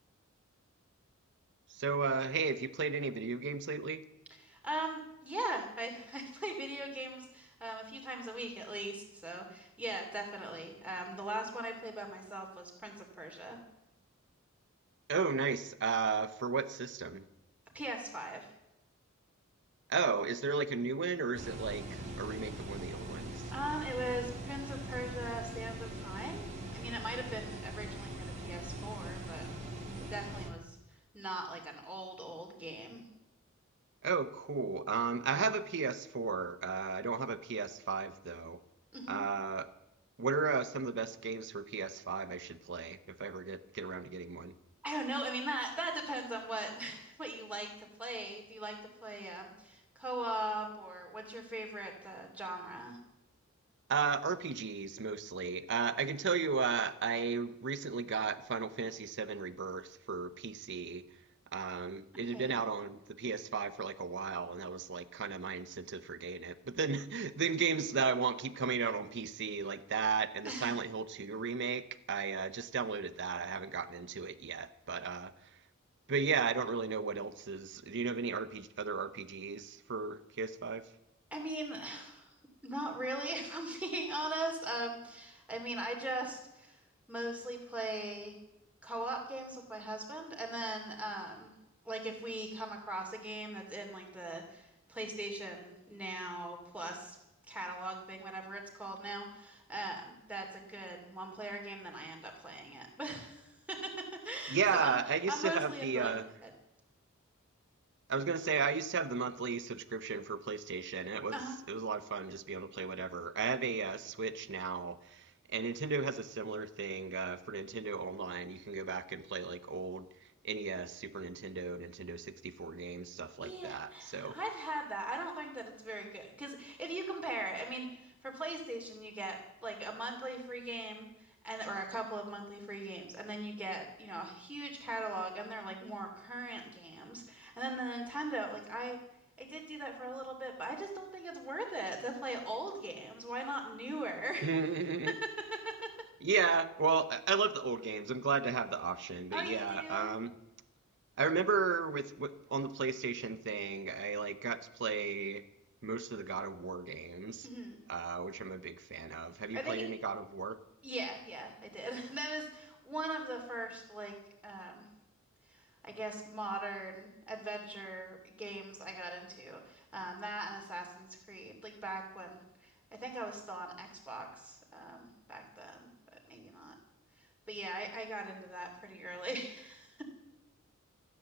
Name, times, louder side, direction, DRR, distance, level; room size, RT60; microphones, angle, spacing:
voice 1, 1.7-4.0 15.1-17.2 19.9-23.4 34.0-38.6 39.1-39.7 40.2-44.5 53.9-61.0 61.5-75.3 76.1-80.9 104.5-106.3 108.1-111.4 111.7-115.3 115.5-120.1 120.4-124.4 144.4-145.1 146.2-150.4 151.2-155.4 155.8-157.5 157.9-160.6, right 5 dB, 60° right, 15 dB, 0.7 m, -35 dB
voice 2, 4.4-13.6 17.7-18.5 23.5-26.4 26.7-29.5 30.1-30.8 31.1-33.0 38.9-39.2 44.8-53.0 62.1-62.5 70.4-70.8 81.3-82.3 82.6-86.8 87.1-88.3 88.8-91.5 91.8-97.2 97.5-105.0 105.3-106.1 106.4-106.5 111.3-111.6 123.4-139.0 139.4-144.5 145.1-145.2 145.6-145.9 149.3-150.1 157.4-157.8 159.5-159.8 160.8-164.1 164.4-164.8 165.5-172.7 173.0-175.9 176.3-176.7 177.5-180.0, right 1 dB, 5° right, 1 dB, 2.7 m, -40 dB
sound 1, 21.3-30.5, right 1 dB, 35° right, 2.0 m, -42 dB
14.0 x 10.0 x 7.3 m, 0.89 s
head